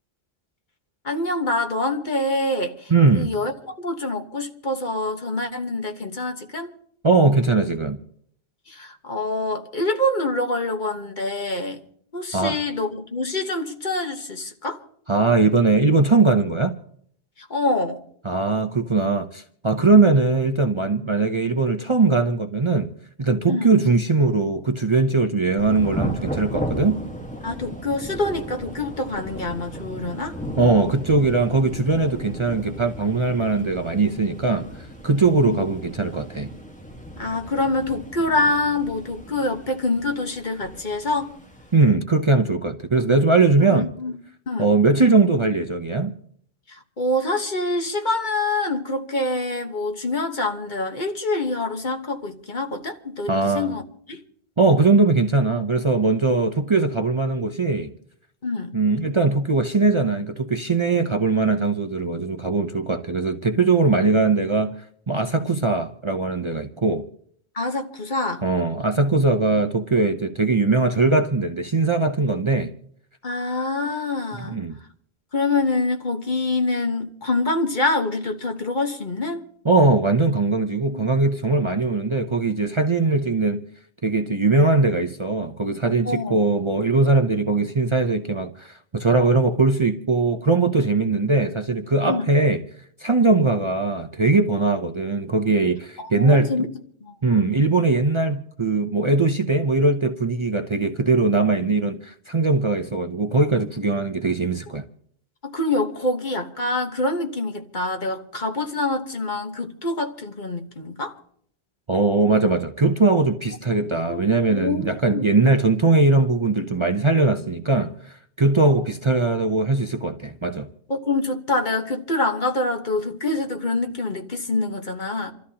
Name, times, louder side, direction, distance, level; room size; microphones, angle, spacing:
voice 1, 1.0-6.7 8.7-11.8 12.1-14.8 17.4-18.0 23.5-23.7 27.4-30.4 35.4-35.6 37.2-41.3 43.7-44.2 44.5-44.7 46.7-53.8 54.1-54.2 58.4-58.7 67.5-68.4 73.2-74.6 75.3-79.4 80.9-81.1 86.0-86.4 92.1-92.3 96.0-96.7 97.0-97.2 105.4-111.2 114.1-114.2 114.5-115.3 120.9-125.3, left 2 dB, 50° left, 1.4 m, -26 dB
voice 2, 2.9-3.3 7.0-8.0 12.3-12.6 15.1-16.7 18.2-22.9 23.2-27.0 30.6-36.5 41.7-43.9 44.6-46.1 53.3-53.7 54.6-57.9 58.7-64.8 65.1-67.0 68.4-72.7 74.4-74.8 79.6-83.6 84.0-92.6 93.0-96.5 97.2-104.8 111.9-120.7, right 3 dB, 35° right, 0.7 m, -20 dB
Thunder / Rain, 25.6-41.8, equal, 5° left, 1.4 m, -35 dB
28.0 x 13.5 x 2.9 m
omnidirectional pair, 1.0 m